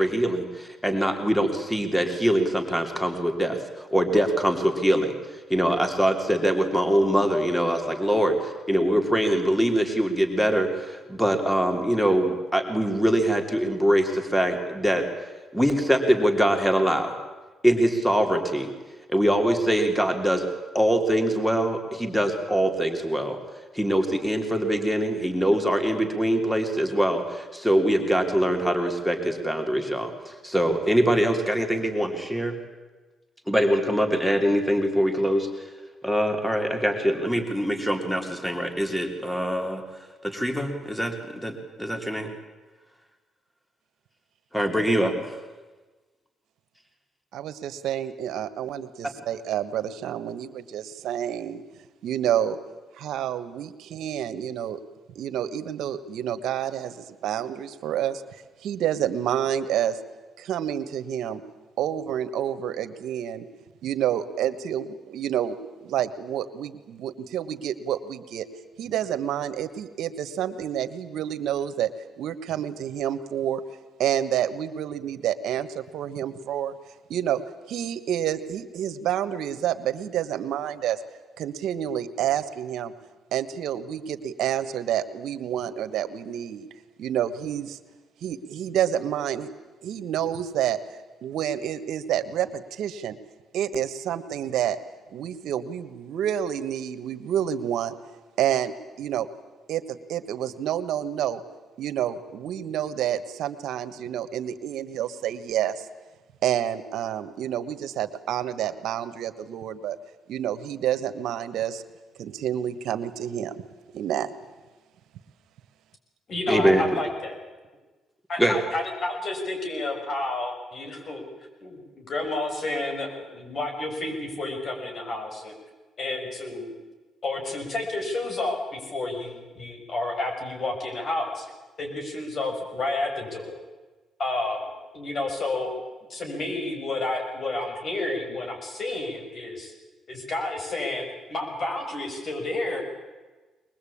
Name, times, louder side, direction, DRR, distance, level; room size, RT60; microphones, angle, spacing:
voice 1, 0.0-5.1 5.5-15.0 15.5-17.2 17.6-18.7 19.1-20.5 20.7-23.4 23.7-32.6 33.5-35.5 36.0-39.8 40.2-42.3 44.5-45.4 116.5-116.8 118.4-118.6, equal, ahead, 5 dB, 3.2 m, -23 dB
voice 2, 47.3-51.6 52.0-52.6 53.0-54.8 55.1-60.0 60.4-61.4 61.8-63.4 63.8-68.5 68.8-71.9 72.2-73.6 74.0-76.7 77.1-77.4 77.7-81.0 81.4-82.9 83.3-86.7 87.0-87.8 88.2-89.5 89.8-90.8 91.2-93.2 93.5-94.8 95.1-97.9 98.4-99.3 99.7-101.4 101.8-105.9 106.4-110.0 110.3-111.8 112.2-113.5 113.9-114.3, right 10 dB, 80° right, 10 dB, 1.3 m, -28 dB
voice 3, 116.3-117.3 118.3-121.2 121.6-125.5 126.0-126.7 127.2-131.5 131.8-133.6 134.2-134.6 134.9-135.7 136.1-139.7 140.1-142.8, left 2 dB, 50° left, 3 dB, 6.9 m, -30 dB
23.0 x 21.0 x 8.6 m, 1.2 s
cardioid pair, 90°, 0 cm